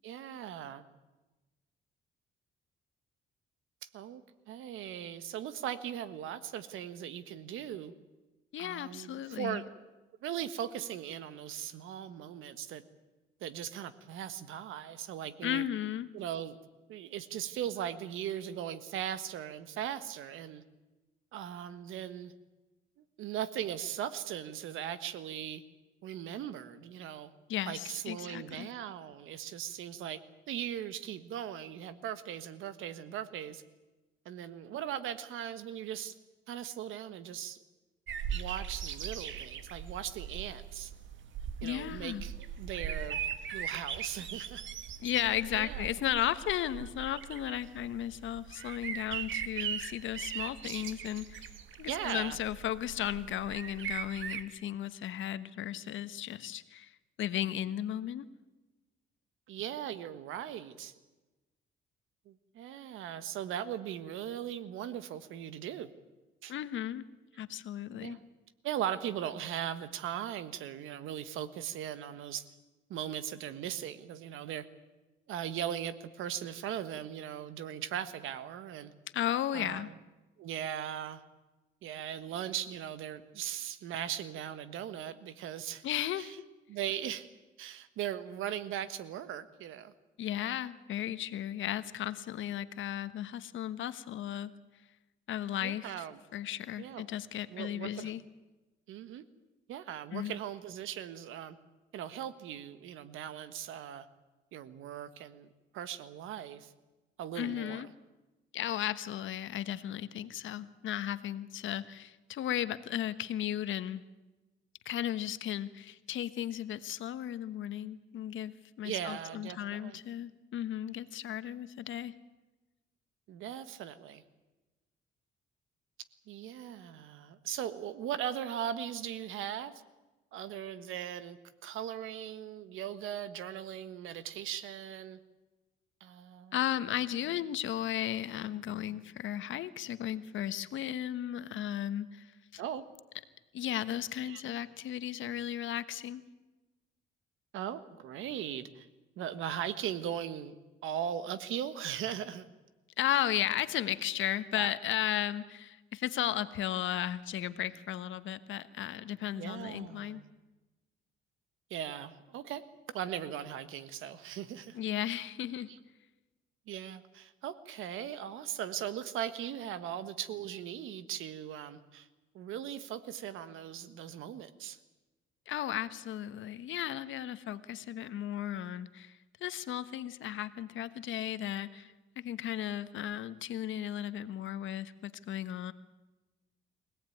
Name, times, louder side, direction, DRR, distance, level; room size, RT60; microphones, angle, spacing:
voice 1, 0.0-0.8 3.8-4.2 4.5-7.9 8.6-9.7 10.2-12.8 13.4-15.7 16.1-16.6 16.9-20.6 21.3-22.3 23.0-25.6 26.0-27.3 27.7-30.2 30.5-33.6 34.2-36.1 36.5-37.6 38.3-40.9 41.6-43.2 43.5-44.6 45.5-45.9 51.8-52.4 59.5-60.9 62.3-65.9 66.4-66.5 68.0-68.2 68.6-72.5 72.9-74.6 75.3-78.9 79.5-80.0 80.4-81.2 81.8-85.8 86.1-86.4 86.7-87.3 87.6-89.9 95.6-96.2 96.8-97.1 97.5-98.1 98.9-99.2 99.7-101.6 101.9-104.1 104.5-105.5 105.7-106.7 107.2-107.8 118.8-120.0 123.3-124.2 126.3-129.8 130.3-135.2 136.0-136.6 142.6-142.8 144.3-144.4 147.5-148.9 149.2-150.5 150.8-152.5 154.5-154.7 159.4-160.2 161.7-162.6 162.9-164.8 165.7-165.8 166.7-172.1 172.3-174.8, right 10 dB, 90° right, 13 dB, 1.5 m, -39 dB
voice 2, 8.5-9.6 15.4-16.1 27.5-28.7 41.6-42.2 45.0-51.5 51.8-56.9 57.2-58.2 66.5-67.0 67.4-68.2 79.1-79.9 85.8-86.3 90.2-94.5 95.3-96.1 96.3-98.2 100.1-100.3 107.3-107.9 108.5-114.0 114.8-122.1 136.5-142.3 142.5-142.6 143.5-146.2 153.0-160.2 164.7-165.7 175.5-185.7, left 11 dB, 75° left, 13 dB, 1.3 m, -35 dB
sound 1, 38.1-54.4, right 8 dB, 70° right, 1.7 m, -40 dB
24.5 x 17.5 x 9.3 m, 1.1 s
cardioid pair, 90°, 20 cm